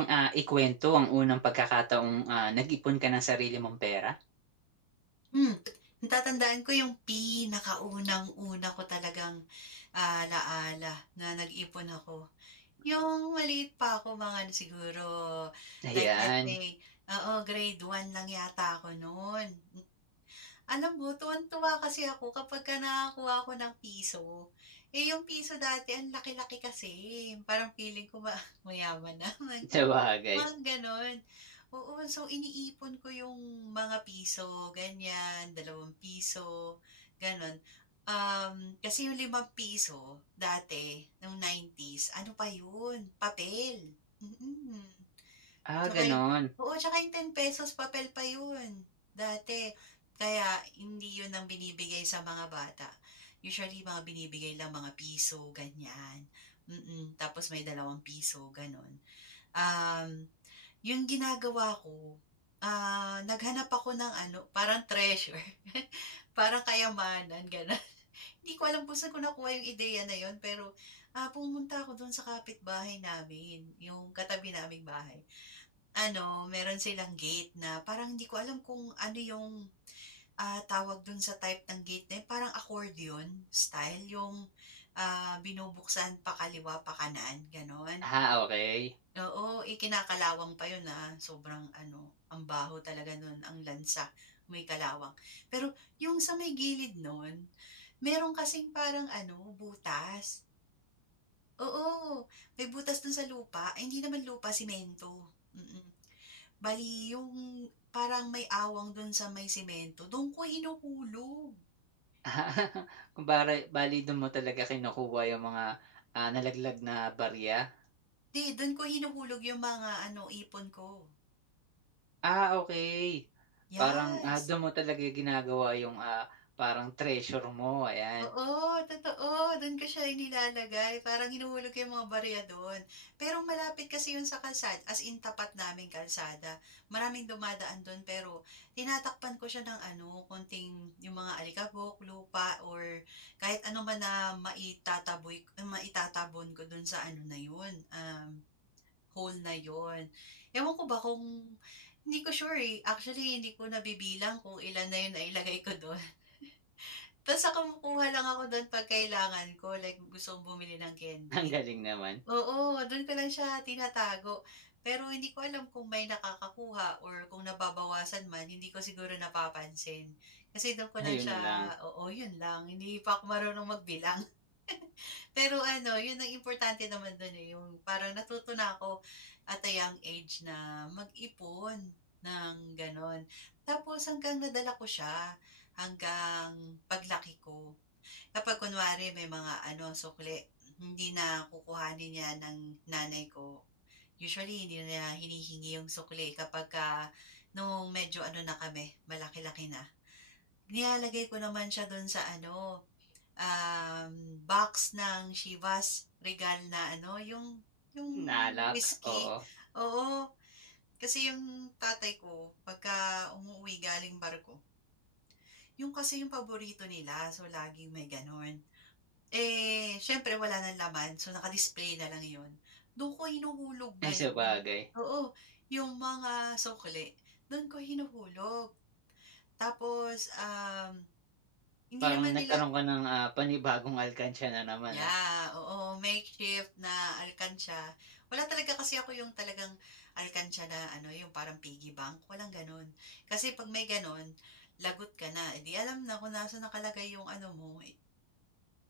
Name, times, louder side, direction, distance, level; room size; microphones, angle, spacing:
voice 1, 0.0-4.2 15.8-16.5 29.7-30.4 45.6-46.5 88.0-88.9 112.2-117.7 122.2-123.2 123.8-128.3 161.3-162.2 171.0-171.7 208.1-208.7 209.0-209.4 224.0-224.9 232.0-235.1, right 8 dB, 70° right, 1.0 m, -32 dB
voice 2, 6.0-16.7 17.1-19.8 20.3-29.7 30.3-43.9 44.2-44.9 45.2-45.6 45.8-46.2 46.6-48.9 49.1-62.2 62.6-75.6 75.9-88.1 89.1-100.4 101.6-105.3 105.5-107.7 107.9-111.6 118.3-121.1 123.7-124.5 128.2-148.4 149.1-161.5 162.3-174.2 175.0-181.9 182.2-187.7 188.0-193.6 193.9-200.4 200.7-202.8 203.4-207.6 207.9-214.6 215.4-218.9 219.3-224.6 224.9-228.7 229.2-231.1 231.9-232.6 234.9-247.9, left 1 dB, 10° left, 0.9 m, -38 dB
4.7 x 2.2 x 3.8 m
omnidirectional pair, 2.4 m